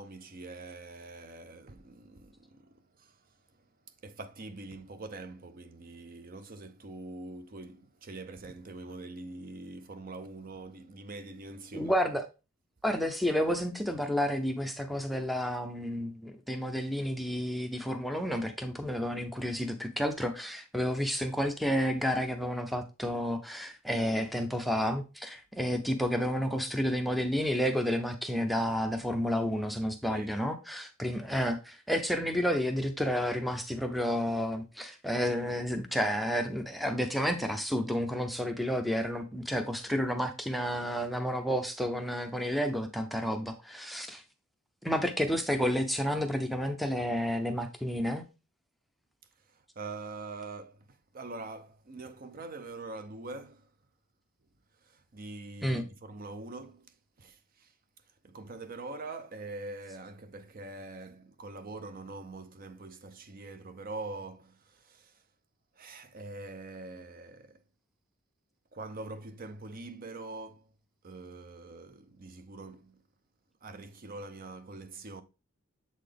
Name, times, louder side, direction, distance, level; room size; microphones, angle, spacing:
voice 1, 0.0-3.2 4.0-11.9 30.1-30.3 49.5-53.7 54.8-57.7 58.2-65.2 65.8-67.6 68.7-70.7 71.0-73.0 73.6-75.2, right 3 dB, 45° right, 0.6 m, -44 dB
voice 2, 11.7-12.2 12.8-44.2 44.8-48.2 55.6-55.9, equal, ahead, 0.5 m, -31 dB
7.5 x 4.1 x 3.4 m
head